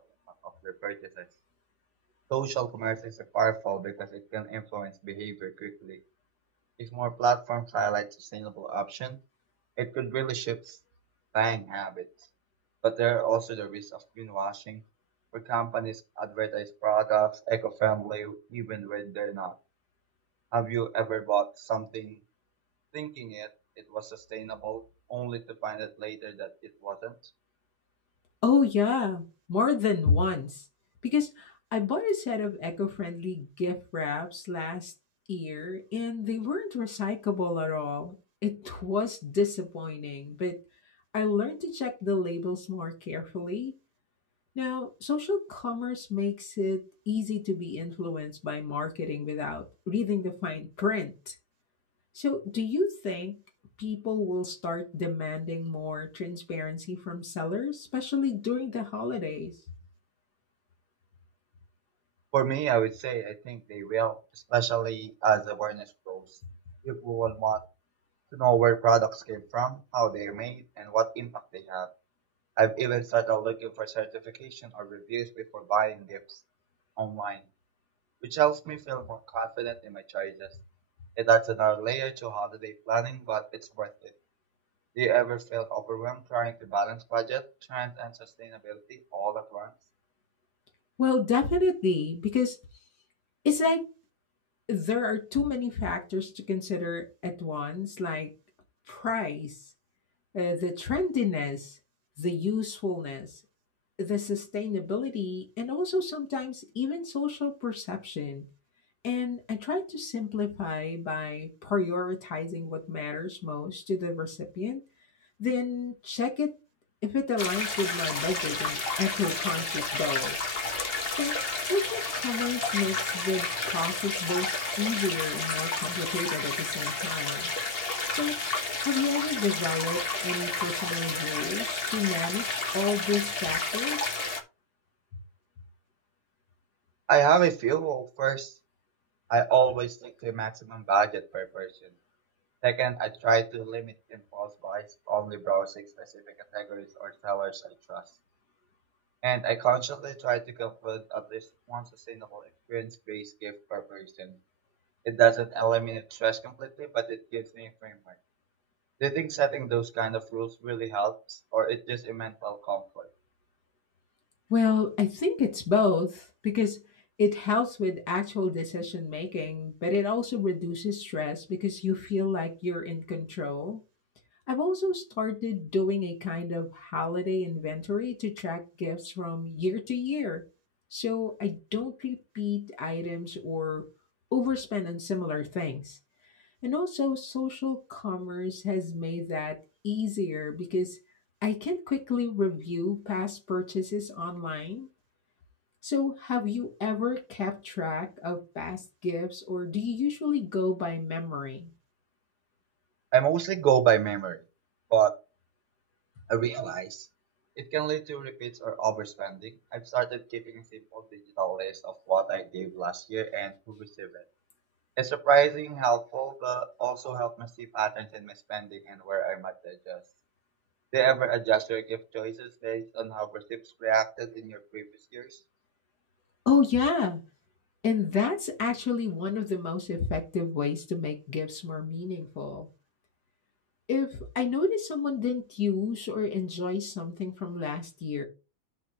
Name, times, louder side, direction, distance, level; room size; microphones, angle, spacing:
voice 1, 0.6-1.2 2.3-6.0 6.8-9.2 9.8-10.8 11.3-12.1 12.8-13.9 14.2-14.8 15.5-19.5 20.5-22.2 22.9-23.5 23.9-24.8 25.1-26.5 26.8-27.1 62.3-64.2 64.5-66.2 66.8-67.6 68.3-71.9 72.6-74.1 74.4-76.4 77.0-77.4 78.3-80.5 81.3-83.4 83.8-83.9 85.0-87.4 87.7-88.1 88.4-89.7 137.1-138.5 139.3-141.7 142.6-145.9 146.5-148.0 149.2-151.4 151.7-154.4 155.1-158.1 159.0-163.1 203.1-204.4 204.9-205.1 206.3-207.1 207.7-210.6 210.9-211.0 211.4-214.2 215.0-220.0 220.9-223.4 223.8-224.9 225.1-225.3, right 8 dB, 85° right, 1.9 m, -29 dB
voice 2, 28.4-30.6 31.0-34.9 35.3-38.2 38.4-40.5 41.1-43.7 44.5-51.3 52.1-53.4 53.8-59.5 91.0-92.6 93.4-93.8 94.7-98.3 98.9-99.6 100.3-101.8 102.2-103.4 104.0-108.4 109.0-114.8 115.4-116.5 117.0-120.5 121.1-121.4 121.7-124.5 124.8-127.5 128.1-128.4 128.8-134.1 164.5-166.8 167.2-173.8 174.5-180.4 180.9-183.8 184.3-186.0 186.6-189.6 189.8-191.0 191.4-194.9 195.8-201.7 226.5-227.2 227.8-232.7 233.9-238.2, left 5 dB, 50° left, 1.7 m, -30 dB
sound 1, 117.4-134.4, left 3 dB, 35° left, 1.2 m, -31 dB
13.0 x 5.2 x 3.0 m
omnidirectional pair, 2.4 m